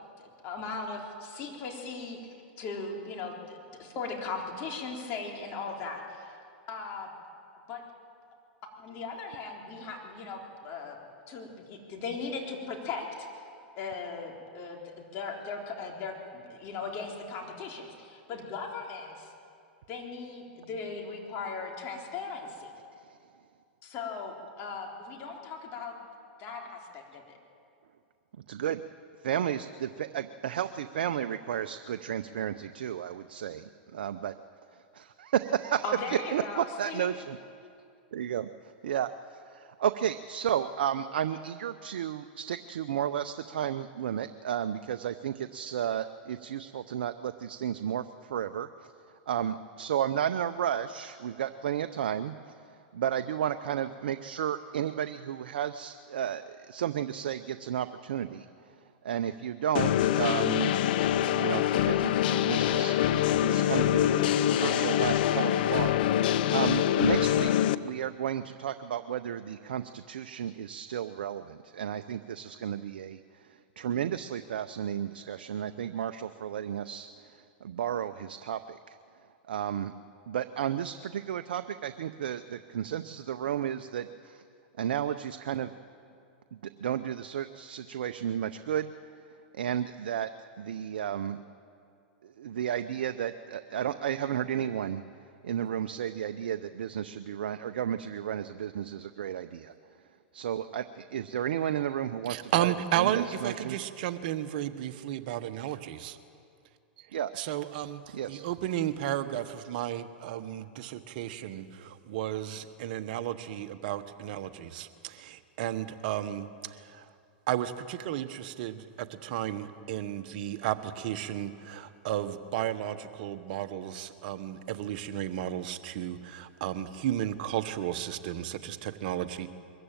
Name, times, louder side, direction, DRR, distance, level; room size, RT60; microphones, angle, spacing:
voice 1, 0.2-2.2 2.6-6.4 6.7-7.1 7.7-7.8 8.8-11.0 11.3-13.5 13.8-19.3 19.9-22.7 23.8-26.0 26.4-27.2 35.8-37.1, left 4 dB, 45° left, 1 dB, 4.0 m, -38 dB
voice 2, 28.5-28.8 29.2-34.3 34.9-35.8 36.3-37.4 38.1-38.5 38.8-48.9 49.3-52.3 52.9-58.5 59.0-61.0 61.3-66.0 66.5-67.5 67.8-79.0 79.5-79.9 80.3-84.4 84.8-85.7 86.5-88.9 89.5-90.3 90.6-91.4 92.2-95.0 95.4-99.7 100.3-103.8 107.1-107.3 108.1-108.4, right 9 dB, 75° right, 9 dB, 0.6 m, -33 dB
sound 1, 59.7-67.7, left 11 dB, 65° left, 0.6 m, -25 dB
voice 3, 102.3-106.2 107.0-107.1 107.3-117.1 117.5-129.5, right 12 dB, 60° right, 10 dB, 1.2 m, -33 dB
22.5 x 14.5 x 9.0 m, 2.4 s
hypercardioid pair, 115°, 6 cm